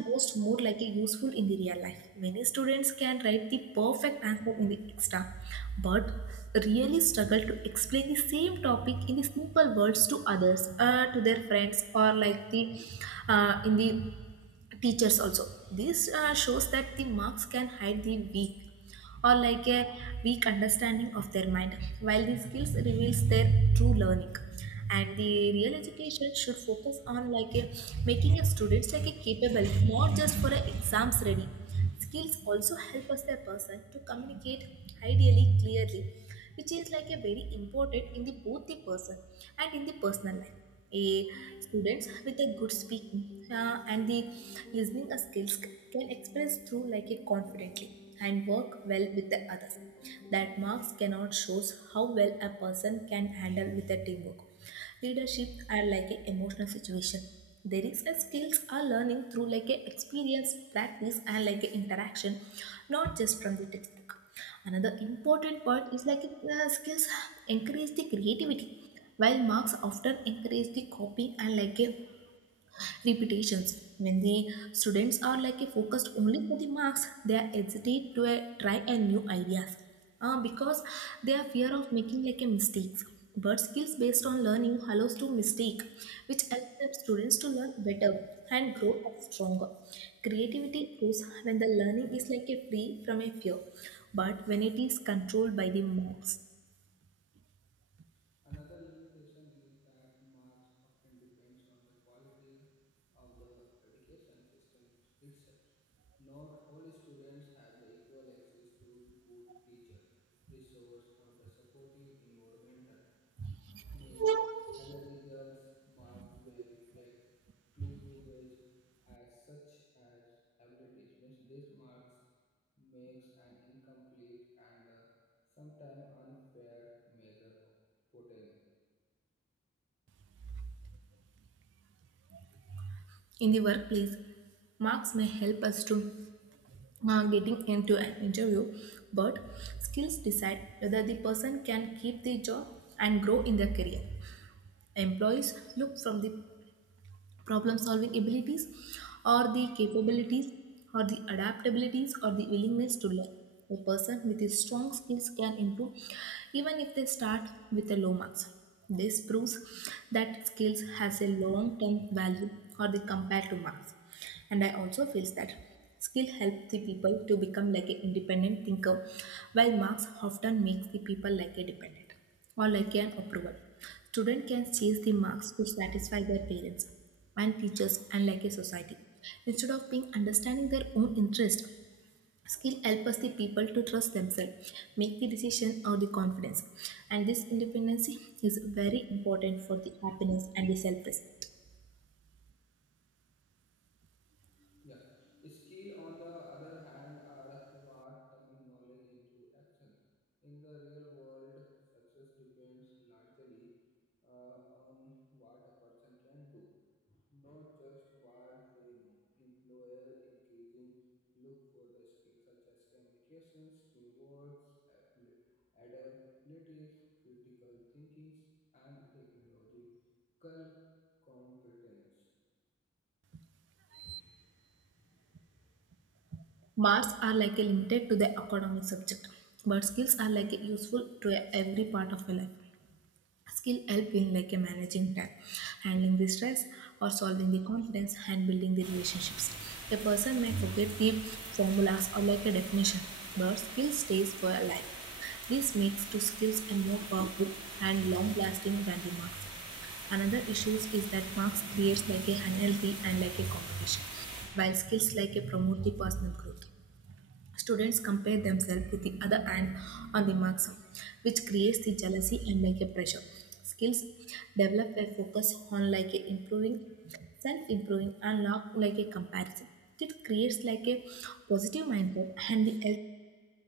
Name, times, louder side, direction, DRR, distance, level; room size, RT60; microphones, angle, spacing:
voice 1, 0.0-14.1 14.7-18.5 18.9-40.5 40.9-45.6 45.9-47.9 48.2-49.7 50.0-54.3 54.6-57.3 57.6-63.8 64.1-68.7 69.2-72.0 72.7-79.7 80.2-82.9 83.3-89.0 89.3-96.4 113.4-113.8 114.2-114.8 132.3-132.4 132.7-132.9 133.4-134.2 134.8-136.1 137.0-142.7 143.0-144.4 145.0-146.4 147.5-150.5 150.9-153.3 153.7-158.5 158.9-163.8 164.1-165.6 166.1-172.0 172.6-176.8 177.4-179.0 179.2-181.7 182.5-191.2 223.9-224.2 226.8-229.2 229.6-232.5 233.6-243.1 243.3-244.9 245.2-249.4 249.8-254.3 254.5-256.5 257.5-263.4 263.8-269.7 270.0-273.0, right 6 dB, 60° right, 15 dB, 0.3 m, -31 dB
voice 2, 36.4-36.9 37.5-37.6 38.7-38.8 41.3-41.5 86.2-86.3 95.6-95.7 98.4-102.7 103.1-104.9 105.2-105.5 106.2-110.0 110.5-113.0 113.9-114.2 114.8-117.2 117.7-118.6 119.1-122.2 122.8-125.1 125.5-127.7 128.1-128.6 160.9-161.0 175.1-175.2 188.6-188.7 192.2-192.3 194.5-199.9 200.4-203.7 204.2-206.7 207.1-210.9 211.3-215.4 215.7-216.2 216.4-218.4 218.7-219.9 220.4-220.8 221.2-222.3 223.9-226.6 235.6-235.7 262.1-262.2, left 1 dB, 35° left, -3 dB, 1.2 m, -57 dB
sound 1, 41.0-51.0, left 1 dB, 15° left, 0.6 m, -51 dB
sound 2, 238.8-254.5, right 2 dB, 25° right, 1.5 m, -44 dB
15.0 x 5.6 x 5.2 m, 1.5 s
head